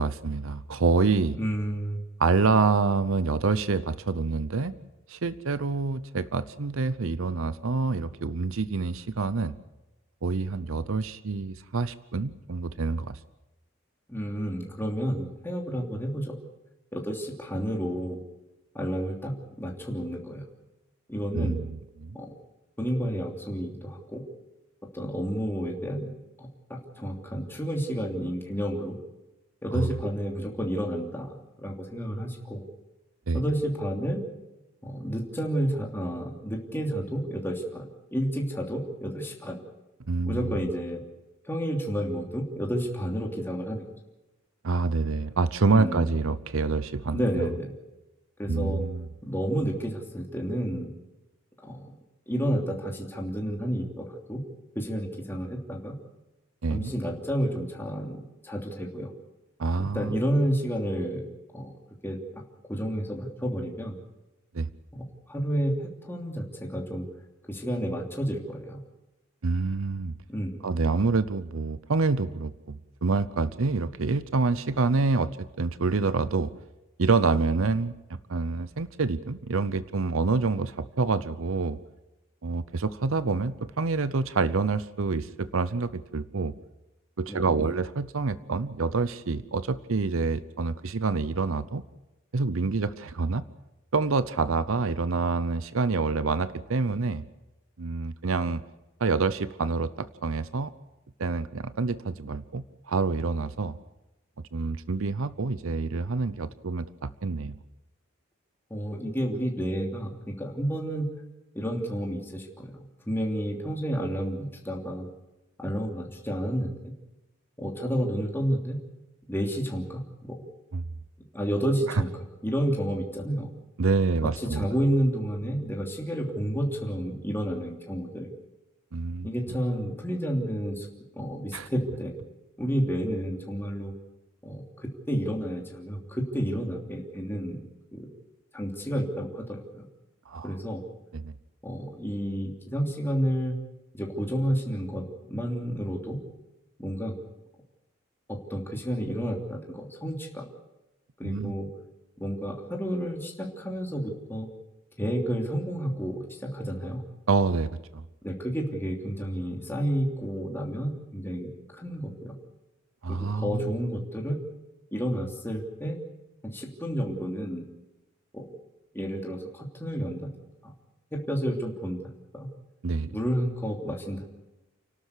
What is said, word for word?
같습니다. 거의 음. 알람은 여덟 시에 맞춰 놓는데 실제로 제가 침대에서 일어나서 이렇게 움직이는 시간은 거의 한 여덟 시 사십 분 정도 되는 것 같습니다. 음 그러면 타협을 한번 해 보죠. 여덟 시 반 으로 알람을 딱 맞춰 놓는 거예요. 이거는 음. 어 본인과의 약속이기도 하고 어떤 업무에 대한 어 딱 정확한 출근 시간인 개념으로 '여덟 시 반 에 무조건 일어난다.'라고 생각을 하시고 네. 여덟 시 반 에 어 늦잠을 자 아 늦게 자도 여덟 시 반, 일찍 자도 여덟 시 반. 무조건 음. 이제 평일 주말 모두 여덟 시 반 으로 기상을 하는 거죠. 아 네네. 아 주말까지 음. 이렇게 여덟 시 반 으로요? 네네네. 그래서 음. 너무 늦게 잤을 때는 어 일어났다 다시 잠드는 한이 있더라도 그 시간에 기상을 했다가 예. 잠시 낮잠을 좀 자 자도 되고요. 일단 아. 일어나는 시간을 어 그렇게 딱 고정해서 맞춰 버리면 네. 어 하루의 패턴 자체가 좀 그 시간에 맞춰질 거예요. 음. 음. 아 네. 아무래도 뭐 평일도 그렇고 주말까지 이렇게 일정한 시간에 어쨌든 졸리더라도 일어나면은 약간 생체 리듬 이런 게 좀 어느 정도 잡혀 가지고 어 계속 하다 보면 또 평일에도 잘 일어날 수 있을 거란 생각이 들고 또 제가 원래 설정했던 여덟 시 어차피 이제 저는 그 시간에 일어나도 계속 민기적대거나 좀 더 자다가 일어나는 시간이 원래 많았기 때문에 음 그냥 한 여덟 시 반 으로 딱 정해서 그때는 그냥 딴짓하지 말고 바로 일어나서 어 좀 준비하고 이제 일을 하는 게 어떻게 보면 더 낫겠네요. 어 이게 우리 뇌가 그러니까 한 번은 이런 경험이 있으실 거예요. 분명히 평소에 알람을 맞추다가 알람을 맞추지 않았는데 어 자다가 눈을 떴는데 네 시 전까? 뭐 음. 아 여덟 시 전까? 이런 경험 있잖아요. 네. 마치 맞습니다. 자고 있는 동안에 내가 시계를 본 것처럼 일어나는 경우들. 음. 이게 참 풀리지 않는 수 어 미스테리인데 우리 뇌는 정말로 어 그때 일어나야지 하면 그때 일어나게 되는 그 장치가 있다고 하더라고요. 아. 그래서 네네. 어 이 기상 시간을 이제 고정하시는 것만으로도 뭔가 어떤 그 시간에 일어났다는 거 성취감 음. 그리고 뭔가 하루를 시작하면서부터 계획을 성공하고 시작하잖아요. 어 네. 그쵸. 네. 그게 되게 굉장히 쌓이고 나면 굉장히 큰 거고요. 그리고 더 아. 좋은 것들은 일어났을 때 한 십 분 정도는 뭐 예를 들어서 커튼을 연다든가 햇볕을 좀 본다든가 네. 물을 한 컵 마신다든가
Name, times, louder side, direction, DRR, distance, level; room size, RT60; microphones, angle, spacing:
voice 1, 0.0-1.4 2.2-4.7 5.1-9.6 10.2-13.2 21.3-22.2 29.7-29.9 33.3-33.4 40.1-40.6 44.6-47.5 48.5-49.0 56.6-56.9 59.6-60.2 64.5-64.7 69.4-70.2 70.6-76.5 77.0-81.8 82.4-86.5 87.2-91.8 92.3-93.4 93.9-97.2 97.8-98.6 99.0-100.7 101.2-103.8 104.5-107.6 120.7-120.8 123.8-124.7 128.9-129.3 131.5-131.7 140.3-140.5 141.1-141.3 151.2-151.5 157.3-158.0 163.0-163.7 172.8-173.1, right 4 dB, 70° right, 14 dB, 0.7 m, -27 dB
voice 2, 1.4-2.0 14.1-16.4 16.9-18.2 18.7-20.5 21.1-21.6 22.1-22.3 22.8-24.2 24.9-26.1 26.4-29.0 29.6-32.6 33.3-34.2 34.8-39.6 40.3-41.0 41.4-43.9 45.7-46.1 47.1-47.7 48.4-48.8 49.2-50.9 51.6-51.9 52.3-54.4 54.7-55.9 56.7-59.1 59.8-61.2 61.5-61.7 62.0-62.4 62.7-64.0 64.9-65.0 65.3-67.1 67.5-68.8 70.3-70.6 87.3-87.7 108.7-111.1 111.5-115.1 115.6-116.9 117.6-118.8 119.3-120.4 121.3-123.5 124.2-128.3 129.2-130.9 131.1-132.1 132.6-133.9 134.4-137.6 137.9-138.1 138.5-139.9 140.4-140.8 141.6-143.6 143.9-146.2 146.8-147.2 148.3-150.5 151.2-151.7 152.2-154.5 155.0-157.0 158.2-161.5 161.8-162.3 163.1-164.4 164.9-166.0 166.4-167.6 168.3-168.5 168.9-170.3 170.6-170.7 171.1-172.0 172.3-172.5 173.1-174.2, equal, 10° left, 0 dB, 3.0 m, -30 dB
29.5 x 12.5 x 8.2 m, 1.0 s
head